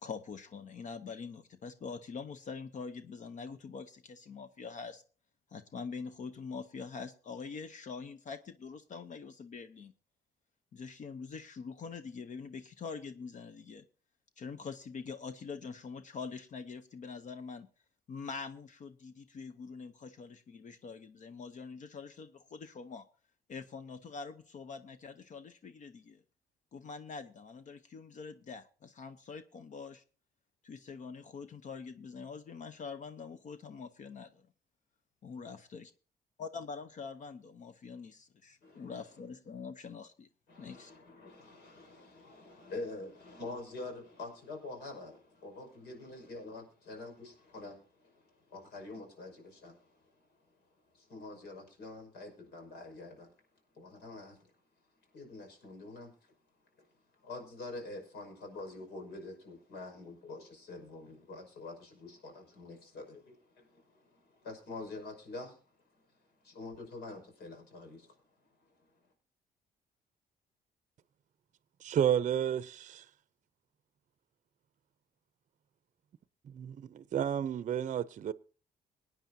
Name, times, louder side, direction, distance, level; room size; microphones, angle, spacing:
voice 1, 0.0-5.0 5.5-9.9 10.7-13.9 14.4-17.7 18.1-23.1 23.5-26.2 26.7-30.0 30.6-34.4 35.2-35.9 36.4-40.3 40.6-40.9, left 5 dB, 50° left, 0.8 m, -44 dB
voice 2, 38.6-38.9 40.5-50.3 50.6-50.7 50.9-53.3 53.7-54.5 55.1-56.3 57.1-66.2 66.4-69.0, left 2 dB, 85° left, 5.9 m, -46 dB
voice 3, 71.8-73.0 76.5-78.3, right 9 dB, 50° right, 0.6 m, -31 dB
23.5 x 9.5 x 2.7 m
cardioid pair, 135°, 17 cm